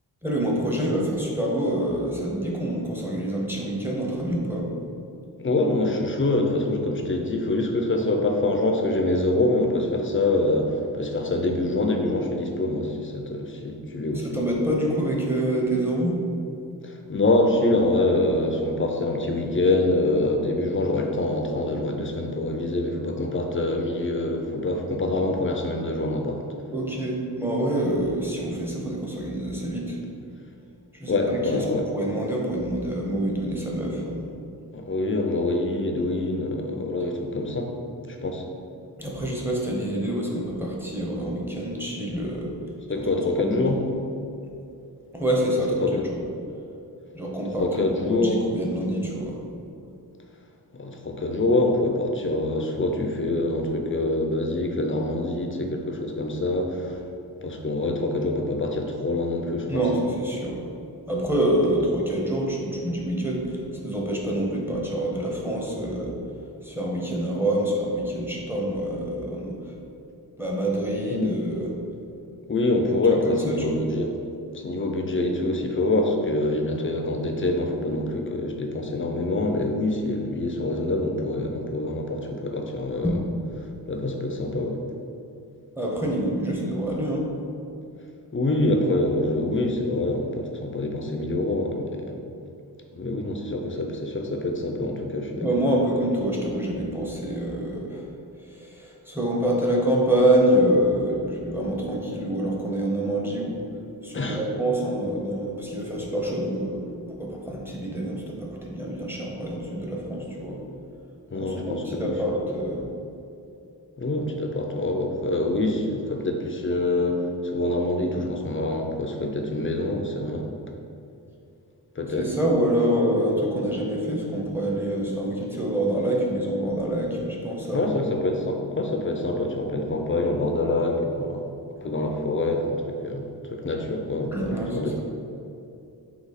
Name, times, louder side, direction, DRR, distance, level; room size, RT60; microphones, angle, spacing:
voice 1, 0.2-4.7 14.1-16.2 26.7-30.0 30.9-34.3 39.0-42.5 43.0-43.8 45.1-46.2 47.1-49.4 59.7-60.6 61.1-66.2 66.6-69.7 70.4-71.7 73.2-73.9 83.0-83.2 85.8-87.3 95.4-98.1 98.4-103.6 104.0-106.8 107.2-110.6 111.3-112.9 122.1-128.1 134.3-134.9, right 1 dB, 5° right, -3 dB, 0.7 m, -26 dB
voice 2, 5.4-14.3 16.8-26.5 31.1-31.8 34.7-37.7 38.1-38.4 42.9-43.8 45.8-46.0 47.6-48.4 50.7-57.0 57.4-59.8 71.1-71.3 72.5-74.2 74.5-83.2 83.9-84.8 88.3-92.1 92.9-95.5 104.1-104.4 111.3-112.1 114.0-117.2 117.5-120.5 122.0-122.3 127.7-131.5 131.8-133.2 133.5-135.0, left 2 dB, 30° left, 3 dB, 0.4 m, -25 dB
4.0 x 2.8 x 4.0 m, 2.6 s
wide cardioid pair, 90°, 40 cm